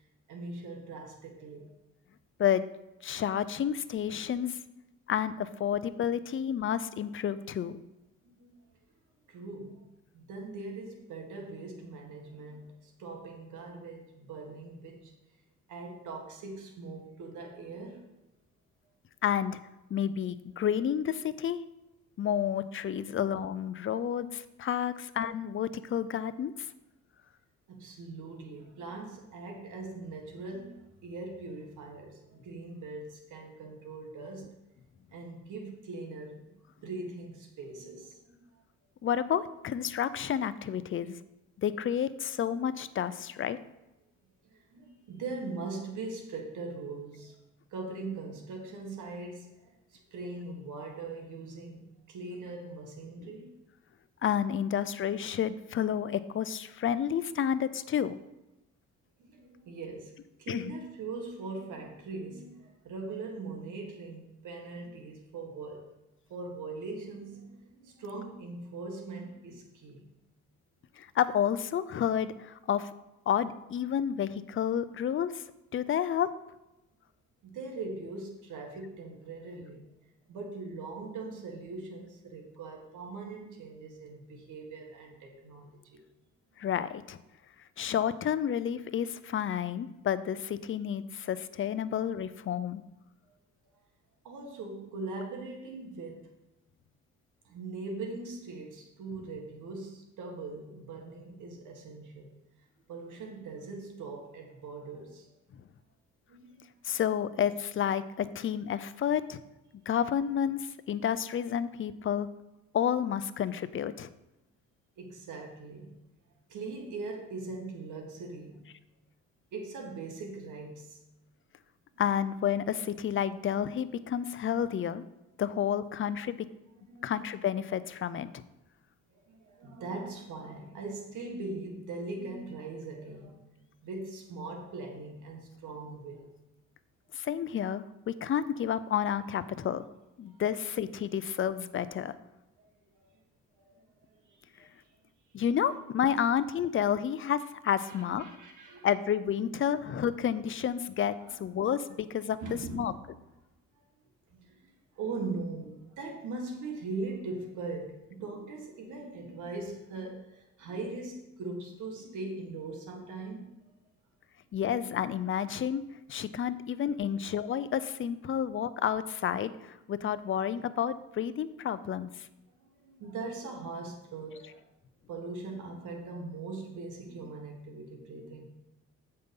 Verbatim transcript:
emission drastically. But charging stations and affordability must improve too. True. Then there is better waste management, stopping garbage burning, which add toxic smoke to the air. And maybe greening the city? More trees along roads, parks, and vertical gardens? Absolutely. Plants act as natural air purifiers. Green belts can control dust and give cleaner breathing spaces. What about construction activities? They create so much dust, right? There must be stricter rules covering construction sites, spraying water, using cleaner machinery. And industry should follow eco friendly standards too. Yes, cleaner fuels for factories, regular monitoring, penalties for, vol- for violations, strong enforcement is key. I've also heard of odd even vehicle rules. Do they help? They reduce traffic temporarily, but long term solutions require permanent changes in behavior and technology. Right. Short term relief is fine, but the city needs sustainable reform. Also, collaborating with neighboring states to reduce stubble burning is essential. Pollution doesn't stop at borders. So it's like a team effort. Governments, industries, and people all must contribute. Exactly. Clean air isn't luxury, it's a basic rights. And when a city like Delhi becomes healthier, the whole country, be- country benefits from it. That's why I still believe Delhi can rise again with smart planning and strong will. Same here, we can't give up on our capital. This city deserves better. You know, my aunt in Delhi has asthma. Every winter, her conditions gets worse because of the smoke. Oh no, that must be really difficult. Doctors even advise her high risk groups to stay indoors sometime. Yes, and imagine she can't even enjoy a simple walk outside without worrying about breathing problems. That's a harsh truth. Pollution affects the most basic human activity, breathing.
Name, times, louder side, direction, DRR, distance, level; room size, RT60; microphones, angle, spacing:
voice 1, 0.3-1.8 8.2-8.5 9.3-9.8 10.1-15.1 15.7-18.1 27.7-34.4 35.1-36.5 36.8-38.4 44.5-47.4 47.7-53.6 59.2-60.1 60.4-65.9 66.3-70.0 77.4-79.9 80.3-86.0 94.2-96.3 97.4-102.3 102.9-105.3 106.3-106.8 115.0-115.9 116.5-118.7 119.5-121.0 126.9-127.2 129.1-133.5 133.8-136.3 140.3-140.4 142.6-143.1 143.6-144.7 147.8-148.9 151.2-151.4 152.4-153.1 154.4-154.7 155.0-163.5 166.3-166.7 172.6-174.6 175.1-178.4, right 3 dB, 80° right, 1 dB, 1.9 m, -41 dB
voice 2, 3.0-4.6 5.1-7.8 19.2-19.6 19.9-21.6 22.2-26.5 39.0-41.2 41.6-43.6 54.2-58.1 60.5-60.6 71.0-72.9 73.3-75.4 75.7-76.3 86.6-87.2 87.8-92.8 106.8-109.4 109.9-110.6 110.9-112.3 112.7-114.1 122.0-125.0 125.4-126.4 127.0-128.4 137.1-139.8 140.2-142.1 145.3-148.2 148.8-152.4 152.7-152.9 164.5-165.8 166.1-172.3, left 9 dB, 45° left, 14 dB, 0.5 m, -30 dB
7.9 x 5.5 x 5.3 m, 0.94 s
cardioid pair, 90°, 30 cm